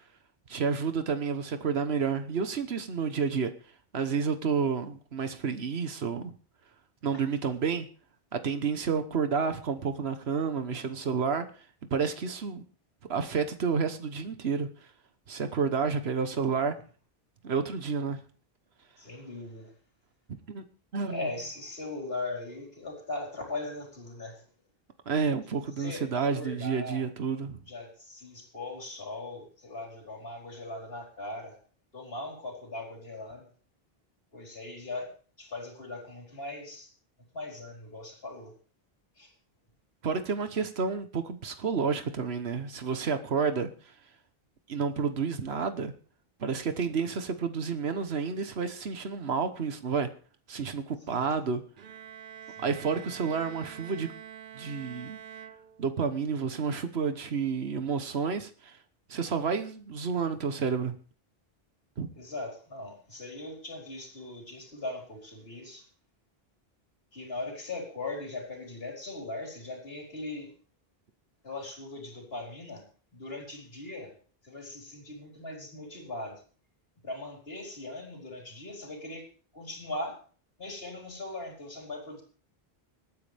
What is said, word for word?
te ajuda também a você acordar melhor. E eu sinto isso no meu dia a dia. Às vezes eu tô com mais preguiça ou não dormi tão bem, a tendência é eu acordar, ficar um pouco na cama, mexer no celular, e parece que isso afeta o teu resto do dia inteiro. Se acordar, já pegar o celular, é outro dia, né? Sem dúvida. É, esse celular aí é o que tá atrapalhando tudo, né? É, um pouco da Você ansiedade do dia a dia, acordar, tudo. já se expor ao sol, sei lá, jogar uma água gelada na cara, tomar um copo d'água gelada, pô, isso aí já te faz acordar com muito mais, muito mais ânimo, igual você falou. Pode ter uma questão um pouco psicológica também, né? Se você acorda e não produz nada, parece que a tendência é você produzir menos ainda e você vai se sentindo mal com isso, não vai? Se sentindo culpado. Aí fora que o celular é uma chuva de, de dopamina em você, uma chuva de emoções, você só vai zoando o teu cérebro. Exato, não. Isso aí eu tinha visto, eu tinha estudado um pouco sobre isso, que na hora que você acorda e já pega direto o celular, você já tem aquele, aquela chuva de dopamina. Durante o dia, você vai se sentir muito mais desmotivado. Para manter esse ânimo durante o dia, você vai querer continuar mexendo no celular, então você não vai produzir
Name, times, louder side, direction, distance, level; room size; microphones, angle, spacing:
voice 1, 0.5-3.5 3.9-6.3 7.0-7.9 8.3-12.6 13.1-14.9 15.3-16.7 17.4-18.2 20.3-20.6 20.9-21.3 25.1-27.6 40.0-44.0 44.7-45.9 46.4-50.1 50.5-51.6 52.6-54.1 54.5-55.2 55.8-58.8 59.1-61.0 62.0-62.1, right 5 dB, 85° right, 1.4 m, -30 dB
voice 2, 19.0-19.7 21.1-24.4 25.8-27.0 27.7-31.6 31.9-33.5 34.3-35.1 35.4-36.9 37.3-38.5 39.2-39.3 51.0-51.2 62.2-65.9 67.1-70.5 71.4-72.8 73.1-74.1 74.4-76.4 77.0-79.3 79.5-80.2 80.6-82.2, left 2 dB, 70° left, 4.8 m, -39 dB
Bowed string instrument, 51.8-56.2, right 9 dB, 55° right, 0.9 m, -46 dB
25.5 x 9.6 x 3.4 m
omnidirectional pair, 1.0 m